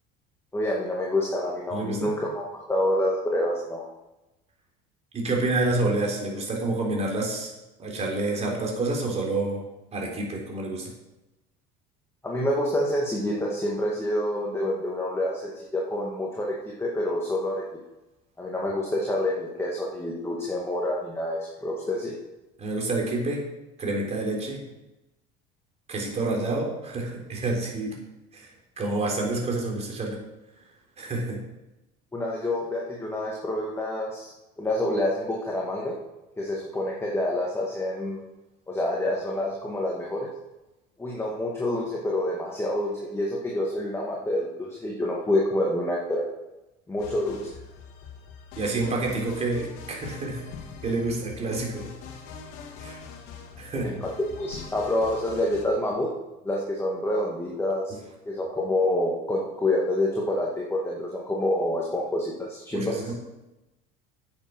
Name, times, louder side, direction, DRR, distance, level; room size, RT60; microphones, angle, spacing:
voice 1, 0.5-3.8 12.2-17.6 18.4-22.2 32.1-34.3 34.6-36.0 36.4-38.2 38.7-40.3 41.0-46.3 46.9-47.5 53.8-56.1 56.4-58.0 58.3-63.1, left 1 dB, 10° left, -3 dB, 2.0 m, -27 dB
voice 2, 1.7-2.1 5.1-7.5 7.8-9.6 9.9-10.9 22.6-23.5 23.8-24.6 25.9-28.0 28.3-28.5 28.8-30.2 31.0-31.4 48.6-50.5 50.8-51.9 52.8-53.0 53.6-53.9 62.7-63.1, right 2 dB, 30° right, -1 dB, 3.7 m, -28 dB
sound 1, 47.0-55.7, left 5 dB, 75° left, 2.0 m, -43 dB
9.7 x 7.6 x 6.2 m, 0.98 s
supercardioid pair, 115°, 21 cm